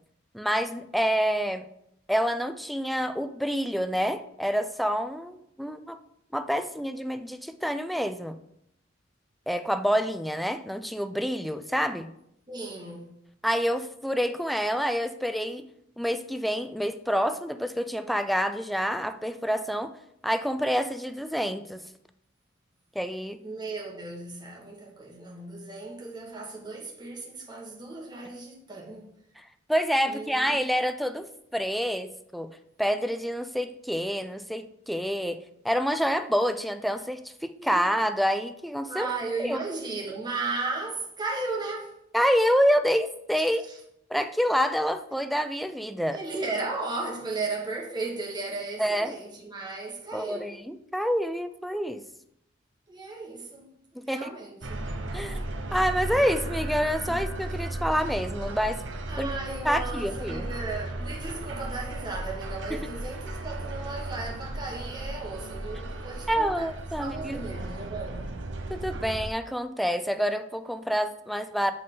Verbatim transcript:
Mas é, ela não tinha o brilho, né? Era só um- uma, uma pecinha de, me- de titânio mesmo. É, com a bolinha, né? Não tinha o brilho, sabe? Sim. Aí eu furei com ela, aí eu esperei o mês que vem, mês próximo, depois que eu tinha pagado já a perfuração. Aí comprei essa de duzentos. Que aí. Meu Deus do céu, muita coisa. Não, duzentos eu faço dois piercings com as duas joias de titânio. Pois é, porque ah, ele era todo fresco, pedra de não sei o que, não sei o que. Era uma joia boa, tinha até um certificado. Aí o que aconteceu? Ah, eu Eu, imagino, mas caiu, né? eu nem sei pra que lado ela foi da minha vida. Ele era ótimo, ele era perfeito, ele era É, excelente, mas caiu. porém, caiu e foi isso. E é isso, realmente. Ah, mas é isso, amiga. Era só isso que eu queria te falar mesmo. Mas por enquanto Ai, tá aqui, nossa, amiga. amiga. Me desculpa dar risada, amiga, mas duzentos conto numa joia pra cair é osso, viu? Vou te É contar. outra, Só você amiga. mesmo, Giovana. Tudo bem, acontece. Agora eu vou comprar as mais baratas.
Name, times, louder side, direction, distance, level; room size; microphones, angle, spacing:
voice 1, 0.3-1.6 2.1-6.0 6.3-8.4 9.5-12.1 13.4-15.6 16.0-19.9 20.2-21.8 23.0-23.4 29.7-32.5 32.8-39.1 39.4-39.6 42.1-43.6 44.1-46.2 48.8-49.1 50.1-52.0 54.0-54.3 55.1-55.4 55.7-58.8 59.2-59.3 59.6-60.5 62.7-62.8 66.3-67.4 68.7-71.7, equal, ahead, 0.3 m, -27 dB
voice 2, 12.5-13.1 23.4-29.1 30.1-30.6 37.6-37.9 38.8-42.0 43.7-43.8 46.1-50.5 52.9-53.7 54.1-54.9 57.0-57.3 59.1-66.7 67.0-68.3, right 3 dB, 20° right, 1.4 m, -35 dB
sound 1, 54.6-69.3, right 1 dB, 70° right, 0.7 m, -35 dB
7.6 x 3.8 x 3.8 m
head